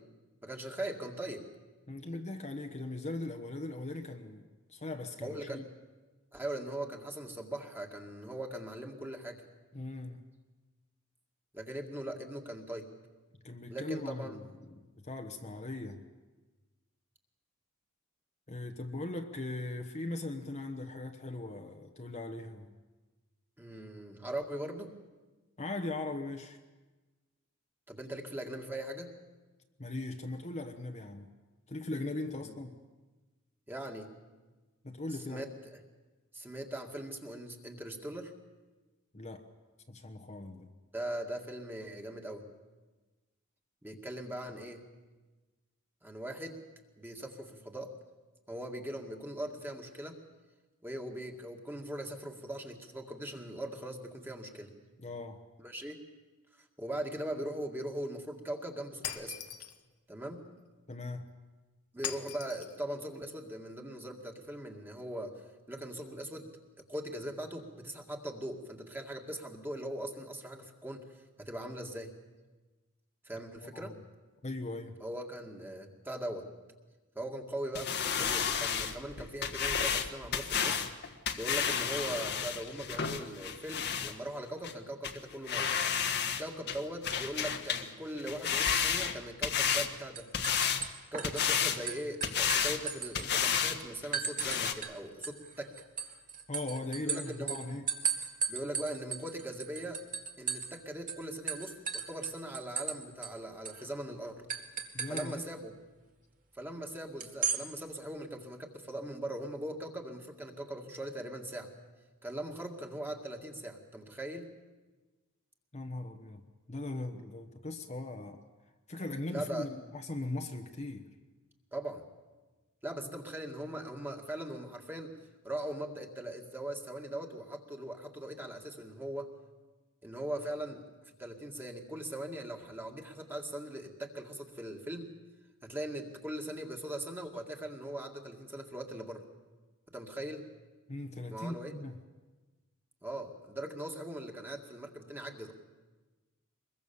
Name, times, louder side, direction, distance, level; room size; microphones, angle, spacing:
voice 1, 0.4-1.5 5.2-5.6 6.3-9.5 11.5-12.9 13.7-14.4 23.6-24.9 27.9-29.1 32.3-32.5 33.7-34.1 35.1-35.8 36.3-38.3 40.9-42.4 43.8-44.8 46.0-46.6 47.0-47.9 48.5-50.2 50.8-54.7 55.6-56.0 56.8-59.4 60.1-60.4 61.9-65.4 65.7-66.5 66.9-71.1 71.4-72.1 73.3-73.9 75.0-76.5 77.2-80.8 81.4-85.7 86.4-90.3 91.1-95.7 97.1-97.6 98.5-100.0 100.4-104.5 105.1-105.8 106.5-111.7 112.2-114.5 119.3-119.7 121.7-122.1 122.8-125.1 125.4-129.3 130.0-135.1 135.6-139.2 139.9-140.4 141.3-141.7 143.0-145.5, right 1 dB, 10° right, 2.1 m, -40 dB
voice 2, 1.9-5.6 9.7-10.2 13.4-14.4 14.7-16.0 18.5-22.7 25.6-26.6 29.8-31.3 31.7-32.8 34.8-35.5 39.1-39.4 39.9-40.7 55.0-55.4 60.9-61.3 73.6-73.9 74.4-75.0 96.5-97.8 104.9-105.4 115.7-116.4 116.7-118.4 118.9-121.0 140.9-142.0, left 2 dB, 30° left, 1.2 m, -39 dB
Shatter, 59.0-59.8 62.0-62.8, left 10 dB, 85° left, 1.4 m, -40 dB
sound 1, 77.7-84.1 84.6-84.7 85.0-85.2 85.5-86.4 86.7-87.9 88.2-89.9 90.3-90.8 91.2-91.8 92.2-92.8 93.1-93.8 94.0-94.1 94.4-94.7, left 7 dB, 50° left, 1.5 m, -31 dB
sound 2, 89.8-89.9 90.2-91.6 91.9-93.6 94.1-94.9 95.2-100.8 101.1-101.2 101.5-103.0 103.2-103.3 103.7-103.8 104.5-105.3 107.2-107.6, right 6 dB, 40° right, 2.3 m, -36 dB
24.0 x 21.5 x 7.1 m
head